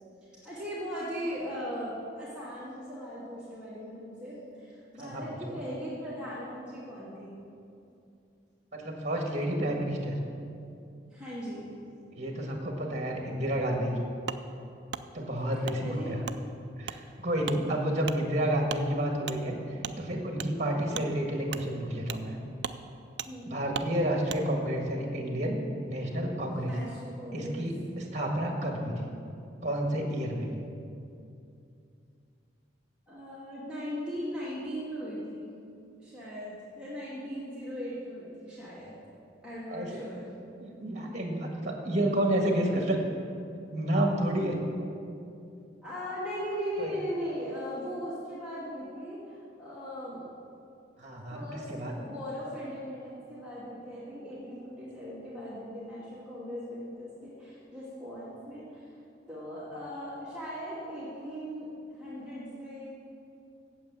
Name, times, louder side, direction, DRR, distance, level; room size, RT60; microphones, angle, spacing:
voice 1, 0.4-7.4 11.1-11.7 15.8-16.1 23.3-23.6 26.6-27.6 33.1-35.6 36.0-38.9 39.4-40.3 45.8-50.2 51.3-58.9 59.3-62.9, equal, 5° right, -10 dB, 2.3 m, -38 dB
voice 2, 5.0-5.6 8.7-10.2 12.1-14.0 15.1-16.2 16.8-22.4 23.5-25.6 25.9-26.7 27.3-29.1 29.6-30.5 39.7-40.0 40.6-43.0 43.7-44.6 46.8-46.9 51.0-52.0, right 1 dB, 40° right, 1 dB, 1.6 m, -30 dB
Wood, 14.3-14.4 14.9-15.0 15.6-15.8 16.2-16.4 16.8-17.0 17.4-17.6 18.0-18.2 18.7-18.8 19.3-19.4 19.8-20.0 20.4-20.5 20.9-21.1 21.5-21.7 22.1-22.3 22.6-22.8 23.2-23.3 23.7-23.9 24.3-24.4, right 7 dB, 65° right, 0.4 m, -36 dB
8.5 x 7.6 x 8.2 m, 2.6 s
head